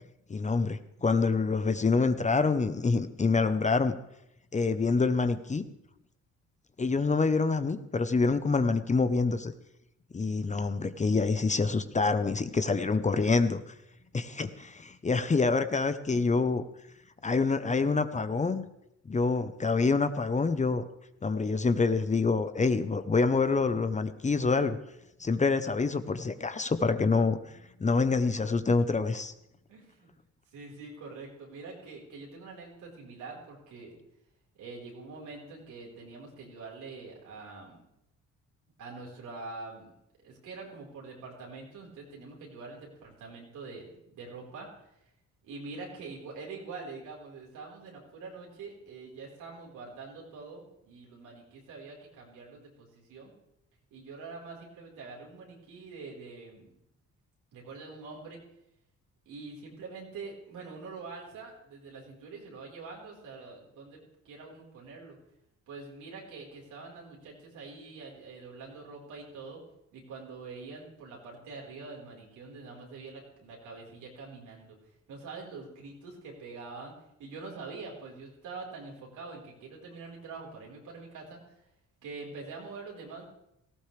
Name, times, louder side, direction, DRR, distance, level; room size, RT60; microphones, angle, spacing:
voice 1, 0.3-3.9 4.5-5.6 6.8-9.5 10.1-13.7 14.1-16.6 17.2-18.6 19.1-20.8 21.2-24.8 25.2-29.3, left 4 dB, 25° left, 11 dB, 0.8 m, -26 dB
voice 2, 29.7-30.1 30.5-34.0 34.6-37.8 38.8-39.9 40.2-44.7 45.4-53.3 53.9-56.7 57.5-58.4 59.2-65.2 65.7-69.6 69.9-74.8 75.1-76.9 77.2-81.6 82.0-83.2, right 4 dB, 85° right, -2 dB, 4.6 m, -45 dB
18.0 x 15.0 x 3.4 m, 0.82 s
cardioid pair, 90°, 30 cm